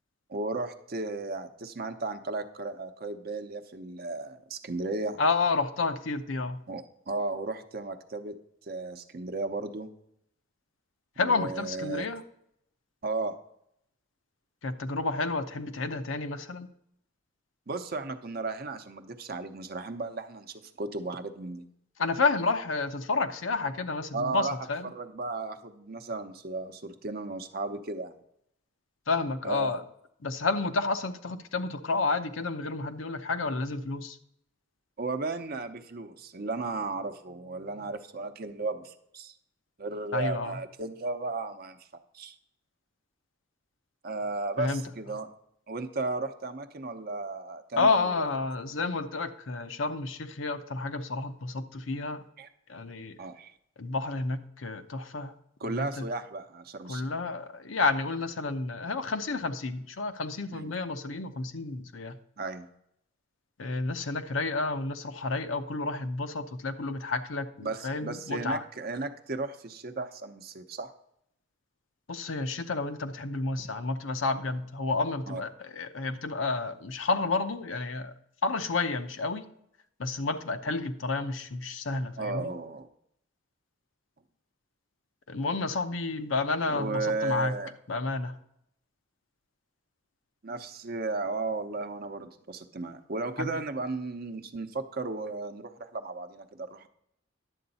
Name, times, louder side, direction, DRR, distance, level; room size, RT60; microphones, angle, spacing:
voice 1, 0.3-5.2 6.7-8.4 8.7-9.9 11.2-12.1 13.0-13.3 17.7-21.7 24.1-24.5 24.9-28.1 29.4-29.8 35.0-39.3 39.8-41.8 42.1-42.4 44.0-45.3 45.7-48.1 52.4-52.5 53.2-53.5 55.6-57.1 60.5-60.7 62.4-62.7 67.6-70.9 73.6-73.7 75.3-75.4 82.2-82.9 86.7-87.7 90.4-96.9, right 3 dB, 50° right, 8 dB, 0.7 m, -35 dB
voice 2, 5.2-6.6 11.2-12.2 14.6-16.7 22.0-24.9 29.1-29.8 30.2-34.2 40.1-40.6 44.6-44.8 47.8-52.2 52.7-53.2 53.8-55.3 55.6-56.1 56.8-62.2 63.6-68.6 72.1-78.1 78.4-79.4 80.0-82.5 85.3-87.5 87.9-88.4 93.4-93.6, left 3 dB, 85° left, 8 dB, 0.8 m, -30 dB
11.0 x 7.8 x 4.1 m, 0.74 s
head